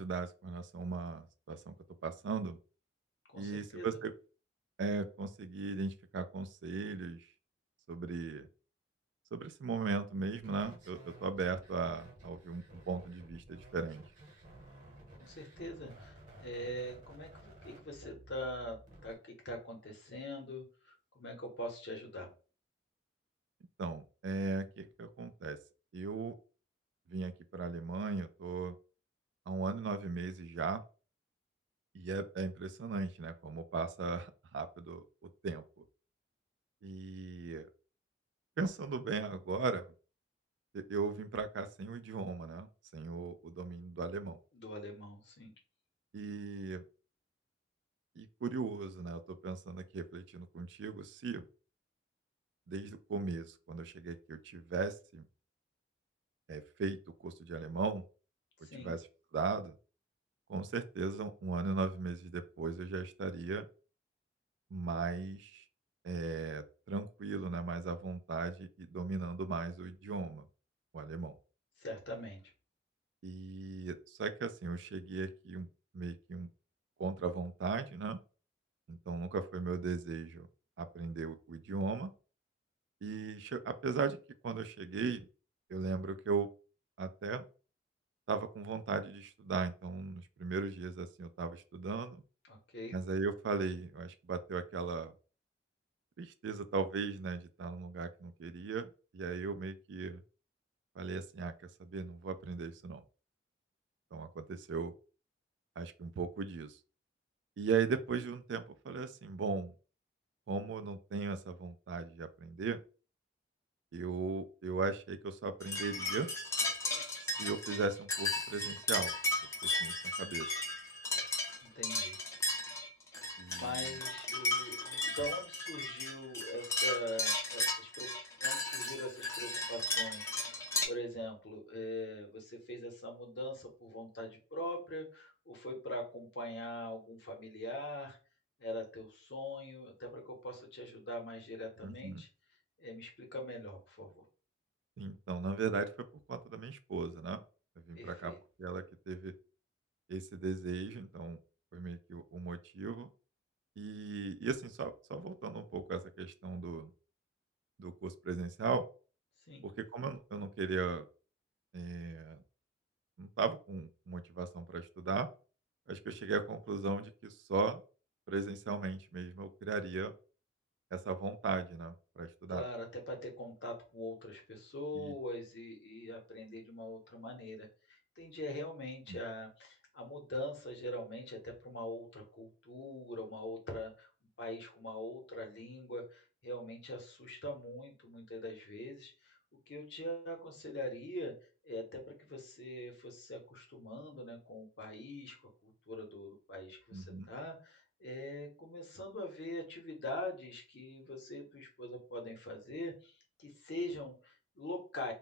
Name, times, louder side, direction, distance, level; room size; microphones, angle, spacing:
voice 1, 0.0-1.7 2.0-2.6 3.4-4.1 4.8-7.2 7.9-8.5 9.3-14.0 23.8-25.6 25.9-26.3 27.1-28.7 29.5-30.8 31.9-35.8 36.8-37.7 38.6-39.9 40.7-44.4 46.1-46.8 48.2-51.5 52.7-55.2 56.5-58.0 58.8-59.0 59.3-59.8 60.5-63.6 64.7-65.6 66.0-70.5 70.9-71.4 73.2-75.7 75.9-76.5 77.0-78.2 78.9-80.5 80.8-82.1 83.0-84.2 84.4-85.3 85.7-86.5 87.0-87.4 88.3-92.2 92.9-95.1 96.2-100.2 101.0-101.5 101.8-103.0 104.1-104.9 105.8-106.8 107.6-109.7 110.5-112.8 113.9-116.3 117.2-119.1 119.8-120.5 123.4-123.7 141.8-142.2 145.0-147.4 147.9-148.3 148.6-149.3 150.1-151.4 151.7-153.1 153.8-156.9 157.8-158.8 159.6-161.1 161.7-162.4 163.2-165.3 165.9-167.8 168.3-170.1 170.9-172.6 174.9-175.1 179.1-179.2 196.9-197.3, right 4 dB, 75° right, 0.4 m, -38 dB
voice 2, 3.3-4.0 15.2-18.8 19.0-20.6 21.1-22.3 44.5-45.5 58.6-58.9 71.8-72.4 92.5-93.0 121.6-122.2 123.5-128.1 128.4-138.2 138.6-142.3 142.8-144.2 147.9-148.4 159.5-159.7 172.5-177.7 178.2-184.1 184.4-189.4 189.7-191.3 191.6-195.4 195.6-203.1 203.4-205.1, left 1 dB, 65° left, 0.8 m, -43 dB
sound 1, 10.4-19.2, right 1 dB, 45° right, 1.0 m, -55 dB
sound 2, 115.6-130.9, left 2 dB, 15° left, 0.4 m, -35 dB
2.2 x 2.1 x 3.7 m
head